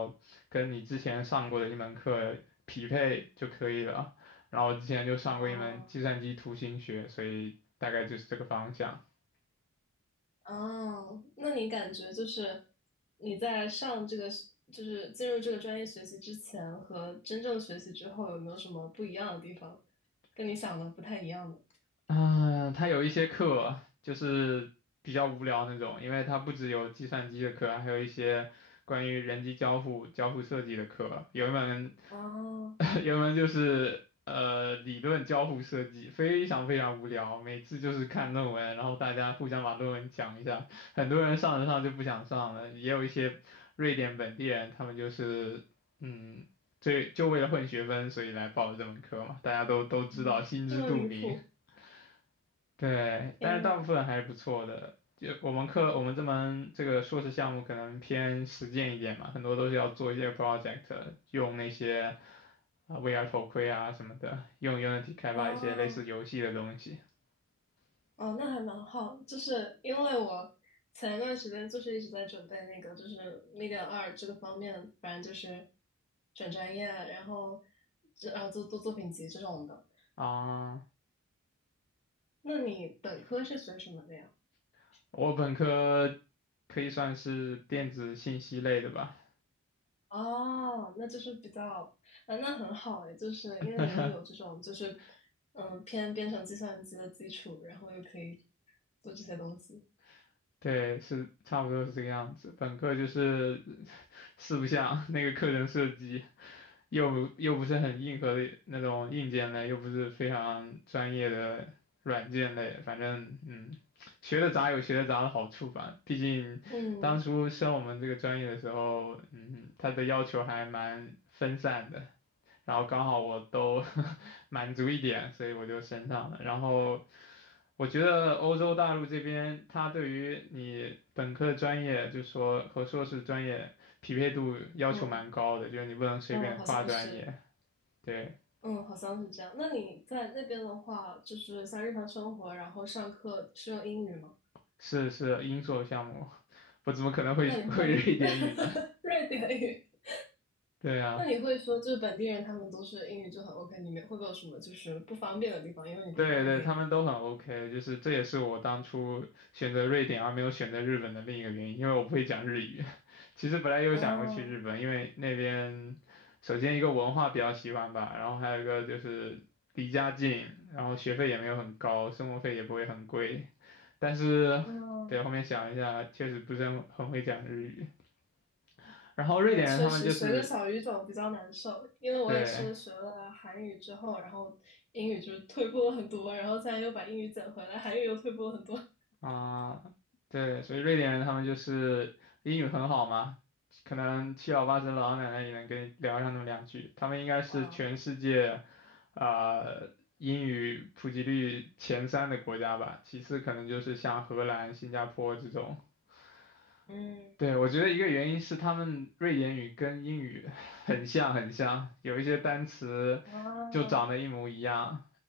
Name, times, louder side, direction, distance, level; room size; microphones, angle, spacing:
voice 1, 0.0-2.4 2.7-7.5 7.8-9.0 22.1-24.7 25.0-32.2 32.8-34.0 34.3-45.6 46.0-46.4 46.8-51.4 51.8-52.1 52.8-54.9 55.2-62.5 62.9-67.0 80.2-80.8 85.2-86.2 86.7-89.2 93.8-94.1 100.1-100.2 100.6-111.7 112.1-122.1 122.5-137.3 138.1-138.3 144.8-148.8 150.8-151.2 156.2-169.4 169.8-174.8 175.1-177.9 178.8-180.4 182.3-182.7 189.2-189.8 190.3-193.3 193.7-199.9 200.2-205.8 206.1-206.5 207.4-213.4 213.7-215.0, left 5 dB, 45° left, 0.3 m, -33 dB
voice 2, 5.3-5.9 10.4-12.6 13.2-19.8 20.4-21.6 32.1-32.7 50.1-50.4 50.7-51.4 53.4-53.8 65.3-66.0 68.2-70.5 70.9-75.7 76.4-77.6 78.2-79.8 82.4-84.3 90.1-95.0 95.5-98.4 99.0-99.8 116.7-117.2 134.9-135.2 136.3-137.2 138.6-144.3 147.4-149.8 150.0-150.2 151.2-156.8 163.9-164.5 174.7-175.2 179.5-188.8 197.5-197.8 206.9-207.3 213.3-214.0, left 3 dB, 30° left, 0.7 m, -38 dB
4.2 x 2.4 x 2.5 m
head